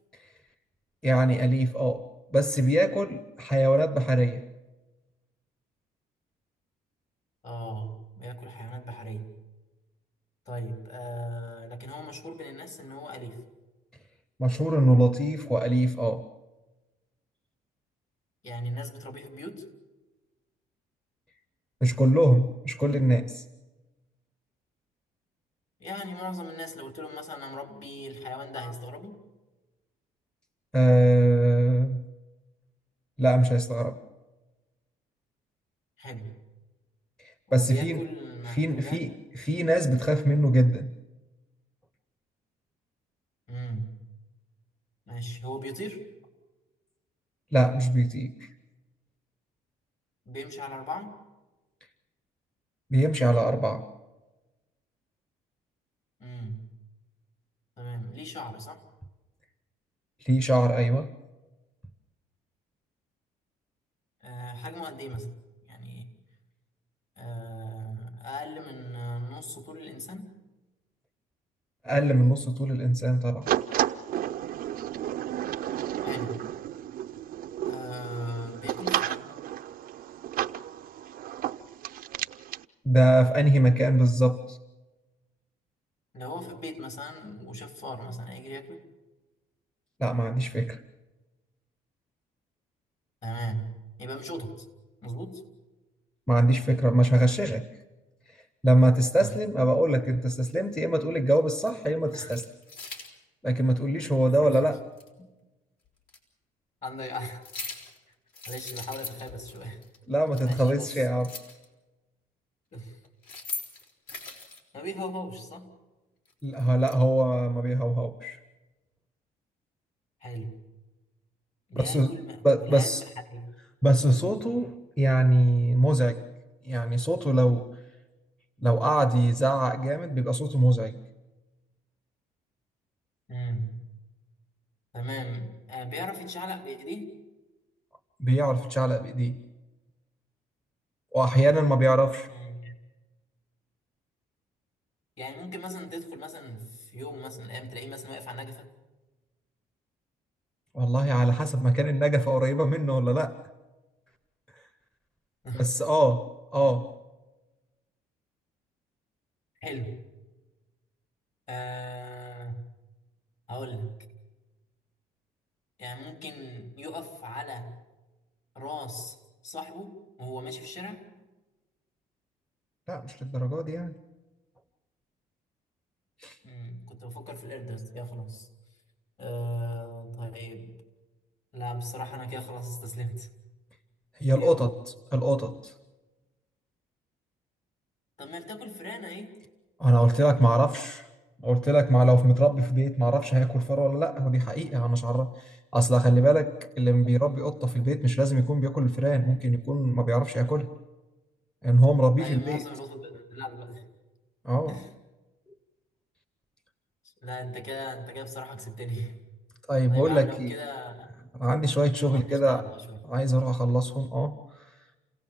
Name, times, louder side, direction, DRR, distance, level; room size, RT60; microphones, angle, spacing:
voice 1, 1.0-2.0 2.3-4.4 14.4-16.3 21.8-23.4 30.7-32.0 33.2-34.0 37.5-38.0 38.5-40.9 47.5-48.5 52.9-53.9 60.2-61.1 71.8-73.5 82.8-84.6 90.0-90.8 96.3-97.7 98.6-102.5 103.4-104.8 110.1-111.3 116.4-118.4 121.8-122.1 122.4-123.0 123.8-126.2 126.6-127.7 128.6-131.0 138.2-139.4 141.1-142.3 150.7-153.4 155.5-156.2 156.5-156.8 172.9-173.9 176.2-176.4 184.2-184.7 185.1-185.7 189.8-191.1 191.4-200.7 201.6-202.6 204.4-204.8 209.7-210.5 211.3-212.6 213.1-214.4, right 1 dB, 5° left, 10 dB, 1.0 m, -23 dB
voice 2, 7.4-9.4 10.5-13.4 18.4-19.7 25.8-29.2 36.0-36.4 37.5-39.0 43.5-44.0 45.1-46.0 50.3-51.2 56.2-56.8 57.8-58.8 64.2-65.4 65.7-66.1 67.2-70.3 76.0-76.5 77.6-79.3 86.1-88.8 93.2-93.7 94.0-94.7 95.0-95.4 99.1-99.4 102.1-102.3 104.3-104.8 105.2-105.3 106.8-107.4 108.5-109.8 110.4-111.1 112.7-113.0 114.7-115.7 120.2-120.6 121.7-123.5 133.3-133.9 134.9-137.1 142.3-142.7 145.2-148.7 155.4-155.7 156.6-156.7 159.6-159.9 161.5-162.6 163.5-164.1 165.8-167.8 168.6-169.2 169.4-171.0 176.4-178.5 179.2-180.8 181.5-183.3 184.3-184.8 188.2-189.3 199.2-199.4 202.2-203.9 204.7-204.9 207.0-209.2 209.9-211.1 212.0-213.0, equal, 45° left, 5 dB, 3.8 m, -38 dB
sound 1, 73.5-82.6, right 12 dB, 60° right, 0.7 m, -32 dB
sound 2, 100.5-100.6 101.3-101.7 102.1-103.1 105.0-105.1 106.1-106.2 107.3-108.0 108.3-109.6 109.8-110.0 110.2-111.6 113.0-114.6 116.2-116.9, left 4 dB, 60° left, 4.3 m, -40 dB
29.0 x 17.5 x 7.3 m, 1.1 s
cardioid pair, 110°, 17 cm